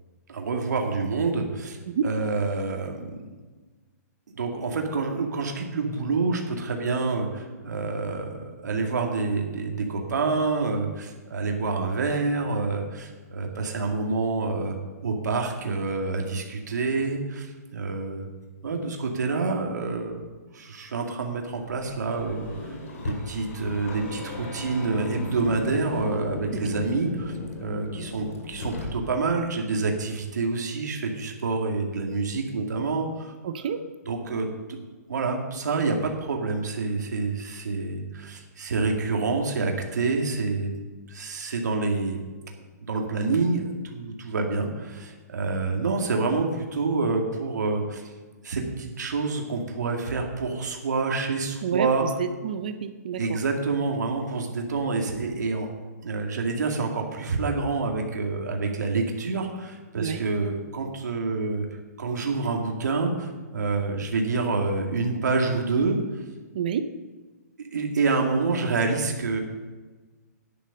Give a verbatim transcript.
Revoir du monde, Mmh mh. heu, donc en fait, quand je quand je quitte le boulot, je peux très bien, heu heu, aller voir des des des copains, heu, aller boire un verre, heu heu, passer un moment, heu, au parc, heu, à discuter. Heu, ouais, de ce côté-là, heu, je suis en train de mettre en place là, heu, des petites, heu, des petites routines hebdomadaires, heu, avec les OK. amis, heu, qui sont qui sont plutôt pas mal. J'ai des activités aussi, je fais du sport et de la musique notamment. OK. Donc heu, t voilà, ça, il y a pas de problème. C'est c'est c'est c'est récurrent, c'est acté, c'est c'est dans les dans le planning, tout tout va bien. Heu, non, c'est vraiment plutôt, heu, pour, heu, ces petites choses qu'on pourrait faire pour soi, chez Ouais, pour se soi. détendre, oui, oui, d'accord. Exactement, vraiment pour se détendre et c'est et en heu, j'allais dire, c'est encore plus flagrant avec, heu, avec la lecture parce Ouais. que quand, heu, quand j'ouvre un bouquin, heu, je vais lire, heu, une page ou deux Oui. et et à un moment, je réalise que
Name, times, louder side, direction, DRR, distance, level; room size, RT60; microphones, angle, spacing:
voice 1, 0.3-1.8 2.0-3.3 4.3-14.8 15.0-18.3 18.6-20.2 20.5-33.3 34.1-34.8 35.1-40.7 41.1-42.2 42.8-48.1 48.4-52.0 53.2-55.7 56.0-66.2 67.6-69.4, right 3 dB, 80° right, 2 dB, 2.1 m, -27 dB
sound 1, 21.5-26.8, left 1 dB, 35° left, 3.4 m, -39 dB
Car, 22.9-29.4, left 2 dB, 55° left, 2.7 m, -36 dB
voice 2, 33.4-33.8 51.6-53.4 60.0-60.2 66.5-66.9, right 7 dB, 30° right, 10 dB, 0.5 m, -29 dB
10.5 x 10.0 x 5.3 m, 1.3 s
hypercardioid pair, 180°, 9 cm